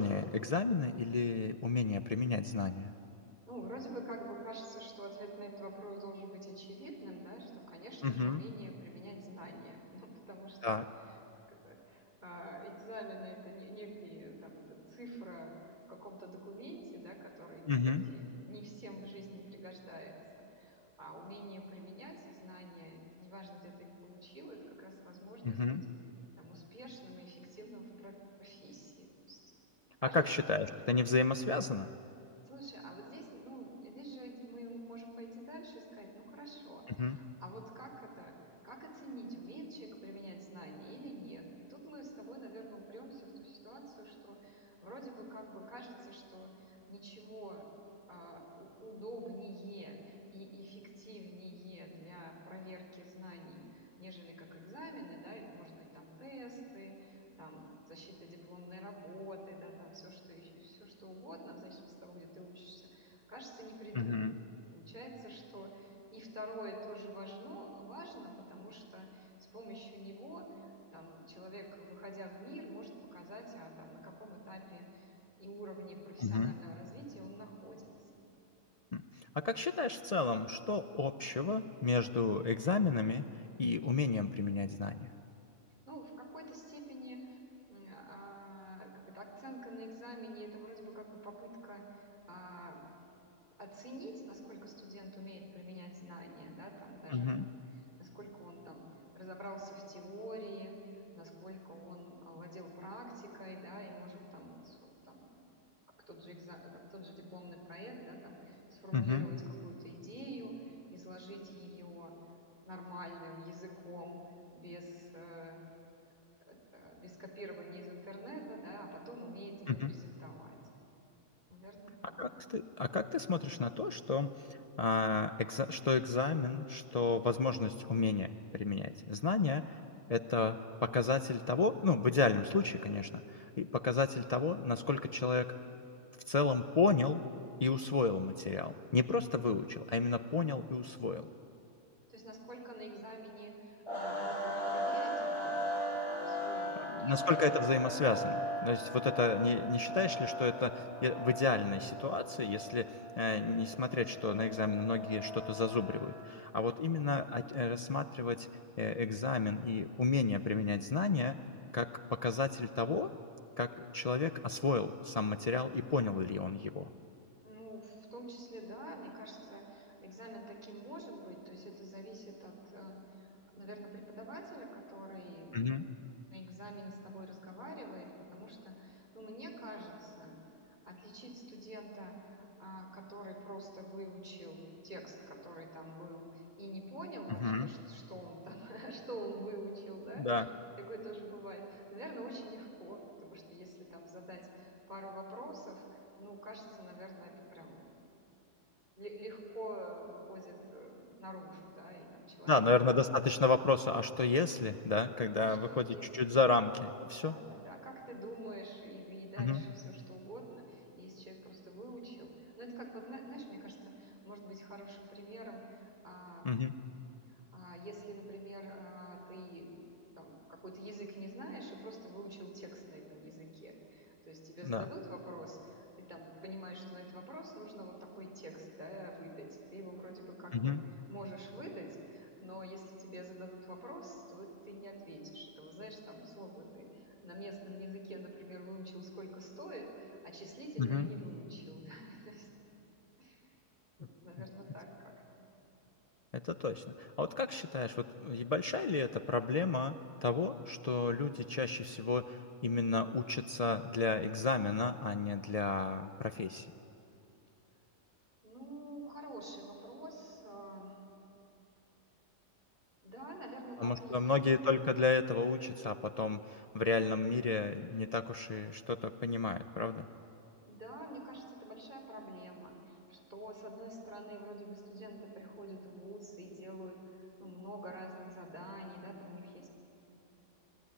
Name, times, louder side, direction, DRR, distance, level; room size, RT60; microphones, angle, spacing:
voice 1, 0.0-2.9 8.0-8.4 10.6-10.8 17.7-18.0 25.4-25.8 30.1-31.9 37.0-37.2 63.9-64.3 76.2-76.5 78.9-79.0 79.3-83.2 83.6-85.1 97.1-97.5 108.9-109.2 119.7-119.9 122.2-124.5 124.8-129.8 130.1-135.5 136.3-137.2 137.6-141.3 146.9-158.5 158.8-161.4 161.7-163.1 163.6-166.9 175.5-175.8 187.4-187.7 190.2-190.5 202.5-207.3 209.4-209.6 216.4-216.7 224.6-224.9 230.5-230.8 240.8-241.1 246.3-249.9 250.2-256.7 263.8-270.1, left 4 dB, 55° left, 9 dB, 0.4 m, -32 dB
voice 2, 3.4-10.8 11.5-25.8 26.4-29.4 30.0-30.5 32.5-47.7 48.1-64.5 64.7-75.1 75.4-77.9 78.2-78.4 85.9-87.4 87.7-92.9 93.6-97.5 98.0-98.9 99.1-100.8 101.1-105.3 106.1-112.1 112.6-114.2 114.5-115.6 116.5-120.6 121.5-122.3 142.1-145.6 145.9-147.1 167.4-173.3 173.5-175.6 176.3-180.4 180.8-190.5 190.8-197.9 199.0-202.6 205.4-206.4 207.2-216.5 217.3-219.9 220.2-230.8 231.1-242.5 243.2-243.4 244.0-245.1 258.4-261.0 263.0-264.4 270.7-279.8, right 1 dB, 35° right, 1 dB, 4.3 m, -48 dB
sound 1, 143.9-156.2, equal, 20° left, 6.5 m, -38 dB
27.0 x 19.5 x 9.9 m, 3.0 s
omnidirectional pair, 1.5 m